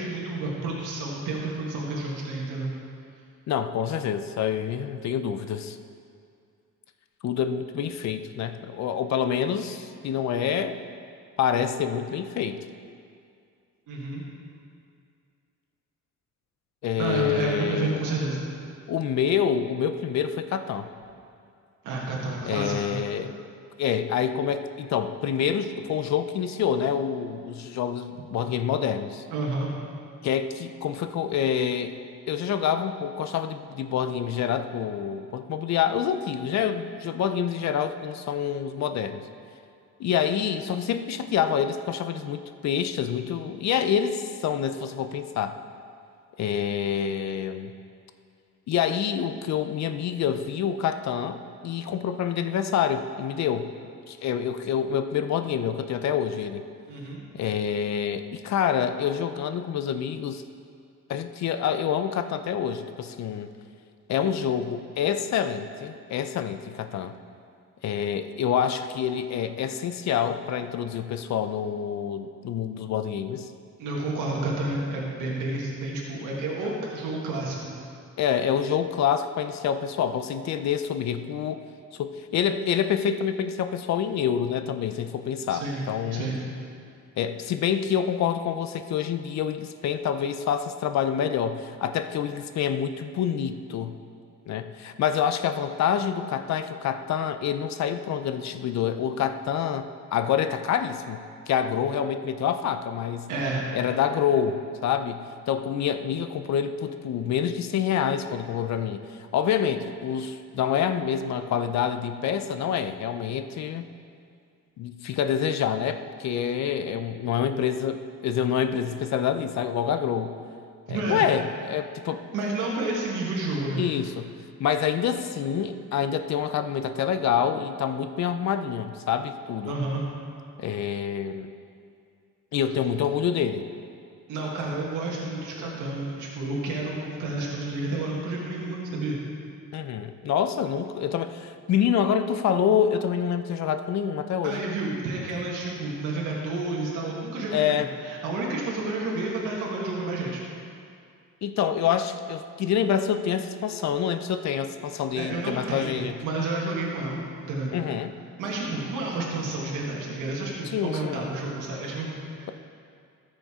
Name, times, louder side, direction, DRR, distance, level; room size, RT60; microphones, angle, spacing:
voice 1, 0.0-2.7 13.9-14.2 17.0-18.4 21.8-23.0 29.3-29.7 56.9-57.2 73.8-77.8 85.5-85.8 86.1-86.4 103.3-103.7 120.9-121.2 122.3-123.8 129.7-130.0 134.3-139.2 144.4-150.4 155.1-157.7 158.4-162.5, right 2 dB, 90° right, -3 dB, 1.6 m, -30 dB
voice 2, 3.5-5.8 7.2-10.8 11.4-12.6 16.8-18.0 18.9-20.9 22.4-23.3 23.8-29.2 30.2-31.9 32.3-39.3 40.0-45.6 46.4-47.8 48.7-53.7 54.1-56.6 57.3-60.4 61.1-63.5 64.1-67.1 67.8-73.5 78.2-81.6 82.0-86.3 87.2-94.0 94.5-101.2 101.5-103.3 103.7-109.0 109.3-113.9 114.8-120.3 120.9-122.2 123.8-124.3 124.6-129.8 130.6-131.5 132.5-133.7 139.7-144.6 147.5-147.9 151.4-156.2 157.7-158.1 160.7-161.3, left 8 dB, 65° left, 10 dB, 0.6 m, -27 dB
13.5 x 6.3 x 3.7 m, 2.3 s
cardioid pair, 90°, 30 cm